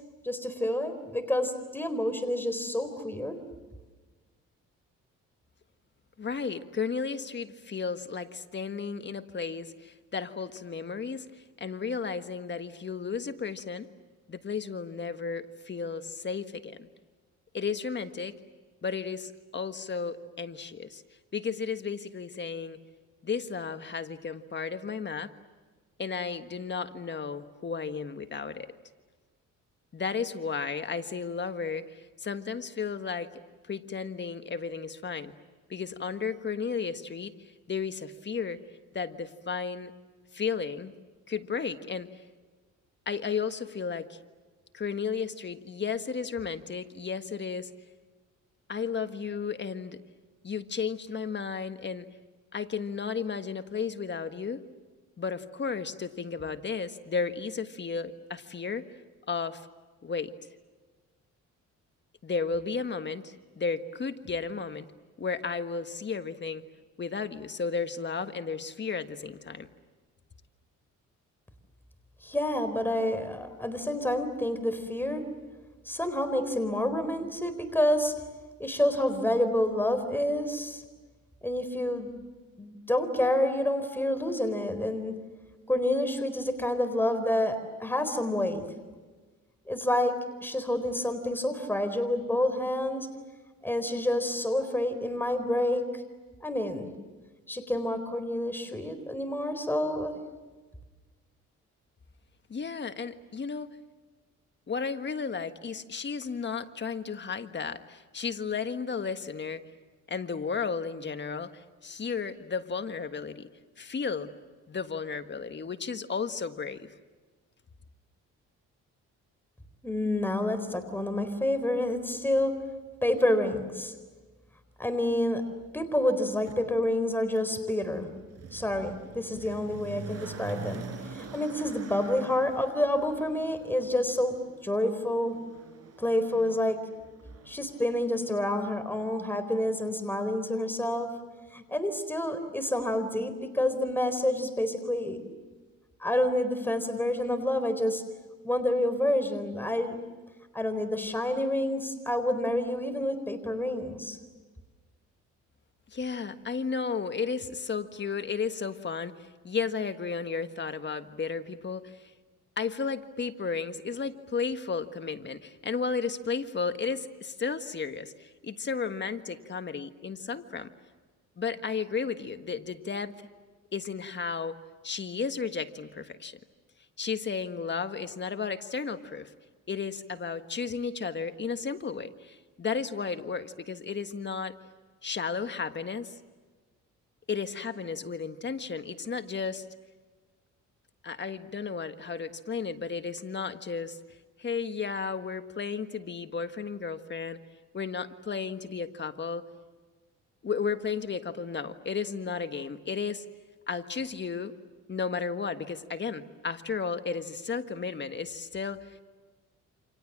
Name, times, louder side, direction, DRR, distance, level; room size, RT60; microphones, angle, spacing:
voice 1, 0.2-3.4 72.2-75.2 75.9-78.1 78.6-80.8 81.4-82.1 82.6-85.1 85.7-88.7 89.7-90.1 90.4-93.1 93.6-96.0 96.4-96.9 97.5-100.2 119.8-122.5 123.0-123.9 124.8-125.4 125.7-128.1 128.5-134.3 134.6-135.4 136.0-136.8 137.5-141.1 141.5-145.2 146.0-148.0 148.4-150.0 150.5-154.2, left 1 dB, 5° left, 8 dB, 4.1 m, -28 dB
voice 2, 6.2-13.8 14.3-16.9 17.5-18.4 18.8-21.0 21.3-22.8 23.2-25.3 26.0-28.7 29.9-33.3 33.7-35.3 35.7-38.6 38.9-39.9 40.3-40.9 41.3-42.2 43.0-44.2 44.7-47.7 48.7-50.0 50.4-52.1 52.5-54.6 55.2-58.9 59.3-59.7 60.0-60.3 62.2-64.9 65.2-66.6 67.0-69.7 102.5-103.8 104.7-109.7 110.1-113.5 113.8-114.3 114.7-116.9 155.9-162.1 162.6-170.7 171.4-173.2 173.7-176.4 177.0-179.3 179.7-184.6 185.0-186.2 187.3-189.7 191.0-194.0 194.4-197.4 197.7-199.4 200.4-203.2 203.7-204.5 204.9-209.0, left 5 dB, 35° left, 9 dB, 1.6 m, -33 dB
Motor vehicle (road), 126.5-126.6 127.3-140.2 140.5-140.6, right 6 dB, 55° right, 4.7 m, -46 dB
29.0 x 27.5 x 7.4 m, 1.3 s
cardioid pair, 90°, 30 cm